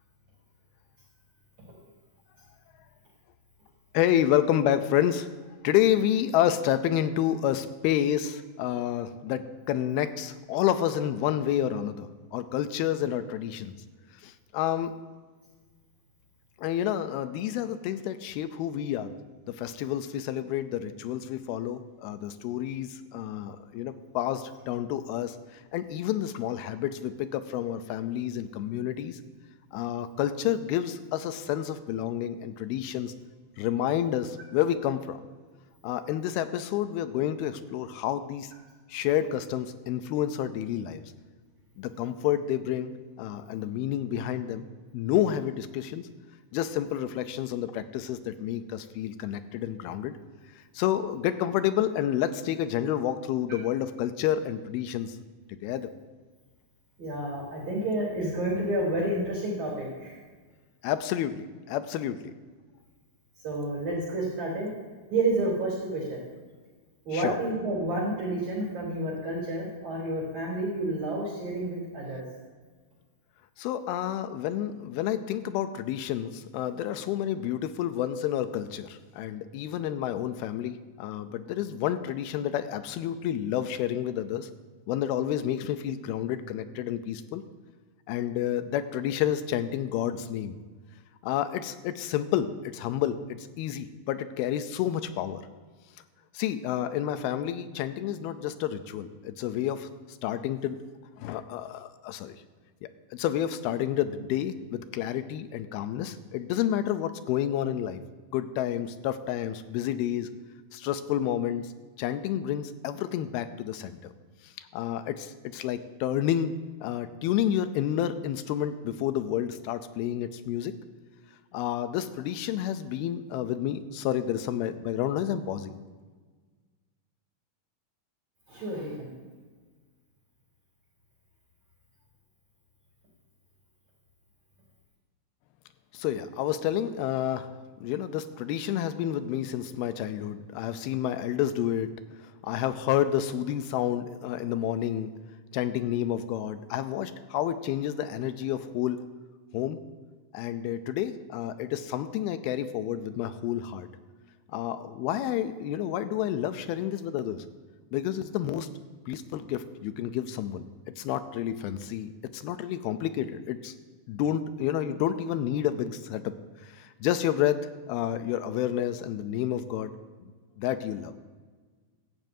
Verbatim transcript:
Hey, welcome back, friends. Today we are stepping into a space uh, that connects all of us in one way or another, our cultures and our traditions. Um, and you know, uh, these are the things that shape who we are. The festivals we celebrate, the rituals we follow, uh, the stories, uh, you know, passed down to us, and even the small habits we pick up from our families and communities. Uh, culture gives us a sense of belonging, and traditions remind us where we come from. Uh, in this episode, we are going to explore how these shared customs influence our daily lives, the comfort they bring, uh, and the meaning behind them. No heavy discussions, just simple reflections on the practices that make us feel connected and grounded. So, get comfortable and let's take a gentle walk through the world of culture and traditions together. Yeah, I think uh, it's going to be a very interesting topic. Absolutely, absolutely. So let's get started. Here is our first question. What is Sure. the one tradition from your culture or your family you love sharing with others? So uh, when when I think about traditions, uh, there are so many beautiful ones in our culture, and even in my own family. Uh, but there is one tradition that I absolutely love sharing with others. One that always makes me feel grounded, connected, and peaceful. And uh, that tradition is chanting God's name. Uh, it's it's simple, it's humble, it's easy, but it carries so much power. See, uh, in my family, chanting is not just a ritual. It's a way of starting to, uh, uh, uh, sorry, yeah, it's a way of starting the day with clarity and calmness. It doesn't matter what's going on in life, good times, tough times, busy days, stressful moments. Chanting brings everything back to the center. Uh, it's it's like turning, uh, tuning your inner instrument before the world starts playing its music. Uh, this tradition has been uh, with me. Sorry, there is some ba- background noise. I'm pausing. Sure, you can. So yeah, I was telling, uh, you know, this tradition has been with me since my childhood. I have seen my elders do it. I have heard the soothing sound uh, in the morning, chanting name of God. I have watched how it changes the energy of whole home, and uh, today uh, it is something I carry forward with my whole heart. Uh, why I, you know, why do I love sharing this with others? Because it's the most peaceful gift you can give someone. It's not really fancy. It's not really complicated. It's don't you know you don't even need a big setup. Just your breath, uh, your awareness, and the name of God that you love.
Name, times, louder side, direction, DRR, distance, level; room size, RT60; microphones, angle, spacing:
voice 1, 3.9-5.3 5.6-13.7 14.2-14.9 16.6-19.1 19.5-29.2 29.7-33.1 33.6-35.2 35.8-38.5 38.9-41.0 41.8-42.9 43.2-44.7 44.9-46.1 46.5-50.1 50.7-55.2 55.5-55.9 60.8-62.2 67.1-67.4 73.6-84.5 84.9-87.4 88.1-90.6 91.2-95.4 96.3-99.9 100.2-100.8 101.2-102.4 102.8-108.0 108.3-110.3 110.7-111.7 112.0-114.1 114.4-120.7 121.5-125.7 135.9-137.5 137.8-141.9 142.4-145.1 145.5-149.1 149.5-149.8 150.3-153.9 154.5-157.4 157.9-158.7 159.1-160.6 161.0-163.7 164.1-166.3 166.6-169.9 170.2-170.3 170.6-171.1, left 11 dB, 85° left, 11 dB, 2.6 m, -29 dB
voice 2, 57.0-60.2 63.4-64.7 65.1-66.2 67.0-72.2 128.5-129.1, right 1 dB, 50° right, -8 dB, 4.6 m, -30 dB
16.5 x 14.5 x 2.7 m, 1.4 s
omnidirectional pair, 4.3 m